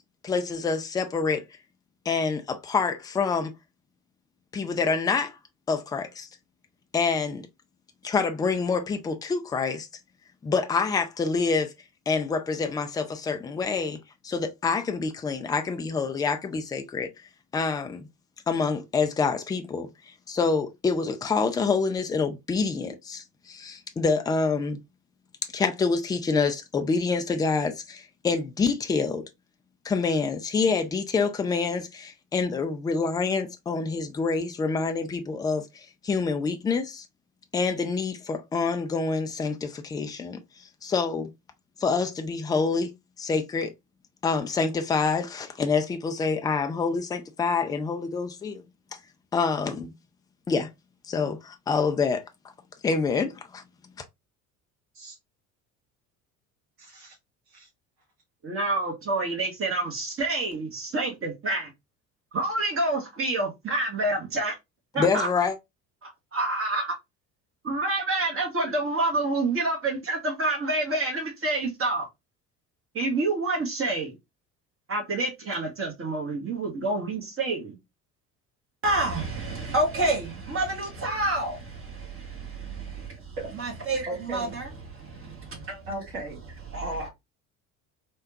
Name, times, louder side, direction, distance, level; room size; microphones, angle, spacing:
voice 1, 0.2-1.4 2.1-3.5 4.5-5.4 5.7-6.3 6.9-7.5 8.0-9.9 10.4-11.7 12.1-14.0 14.2-17.1 17.5-18.1 18.5-19.9 20.3-24.8 25.5-29.2 29.8-37.0 37.5-40.4 40.8-41.3 41.8-42.9 43.2-43.7 44.2-48.6 49.3-49.9 50.5-50.7 51.1-52.2 52.8-53.6 65.0-65.5, left 4 dB, 10° left, 0.4 m, -26 dB
voice 2, 56.8-57.1 57.5-57.7 83.4-83.5 84.1-84.5 85.9-86.4 86.8-87.1, right 1 dB, 70° right, 1.4 m, -36 dB
voice 3, 58.4-61.7 62.3-64.5 64.9-65.3 66.0-67.0 67.6-72.1 72.9-74.1 74.9-77.8 78.8-85.9 86.7-87.1, right 2 dB, 30° right, 1.2 m, -28 dB
3.3 x 2.2 x 2.8 m
figure-of-eight pair, 60°, 45 cm